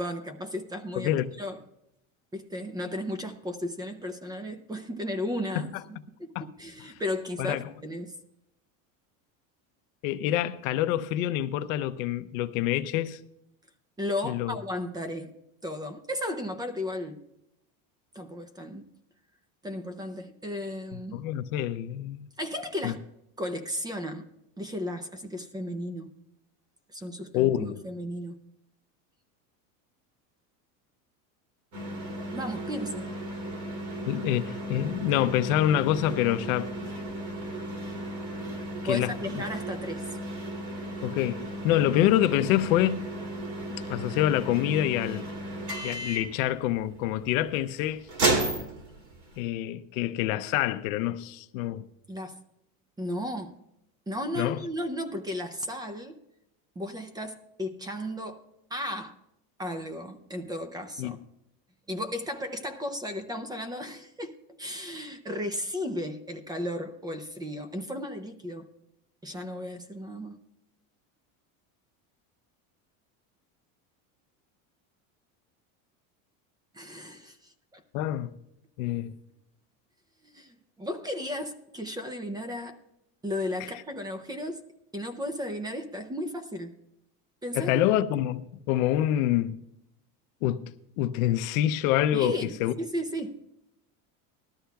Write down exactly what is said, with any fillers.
capaz si estás muy Ok. adentro, viste, no tenés muchas posesiones personales, puedes tener una, pero quizás Para, tenés, era calor o frío, no importa lo que, lo que me eches, lo lo... aguantaré todo. Esa última parte igual tampoco es tan, tan importante. Eh, No no sé, el- hay gente que las el- colecciona, dije las, así que es femenino, es un sustantivo Uy, femenino. Vamos, piensen. eh, eh, no, pensaba en una cosa, pero ya que Podés las... arriesgar hasta tres. Ok. No, lo primero que pensé fue asociado a la comida y al, y al echar como, como tirar, pensé eh, que, que la sal, pero no, s- no, Las... No, no, no, no, ¿no? no, no, porque la sal vos la estás echando a algo, en todo caso. Y, Y vo- esta, per- esta cosa que estamos hablando recibe el calor o el frío en forma de líquido. Y ya no voy a decir nada más. ah, eh, Vos querías que yo adivinara lo de la caja con agujeros y no podés adivinar esta, es muy fácil. Pensá en... cataloga como, como un ut- utensilio, algo que Sí, se sí, usa. sí, sí.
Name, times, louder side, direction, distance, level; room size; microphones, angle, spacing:
voice 1, 0.0-1.6 2.3-8.2 14.0-15.3 15.6-17.2 18.1-18.9 19.6-21.3 22.4-23.0 23.4-24.3 24.6-26.1 26.9-28.4 32.3-33.2 38.8-40.1 52.1-52.4 53.0-53.6 54.1-56.2 56.8-58.4 58.7-59.2 59.6-61.2 61.9-68.7 69.2-70.4 76.7-77.8 80.2-82.8 83.2-84.6 84.9-86.7 87.4-87.8 92.1-93.4, left 1 dB, 10° right, 0.5 m, -35 dB
voice 2, 1.0-1.3 6.4-6.5 7.4-7.6 10.0-13.2 14.2-14.6 21.1-22.3 22.8-22.9 27.3-27.8 34.1-37.1 38.8-39.4 41.0-43.0 43.9-45.3 45.8-48.1 49.4-51.9 54.4-54.6 61.0-61.2 77.9-78.3 78.8-79.1 87.5-89.6 90.4-92.7, left 12 dB, 90° left, 0.7 m, -26 dB
sound 1, 31.7-49.5, right 2 dB, 45° right, 2.8 m, -34 dB
19.0 x 13.0 x 2.3 m
cardioid pair, 150°, 40 cm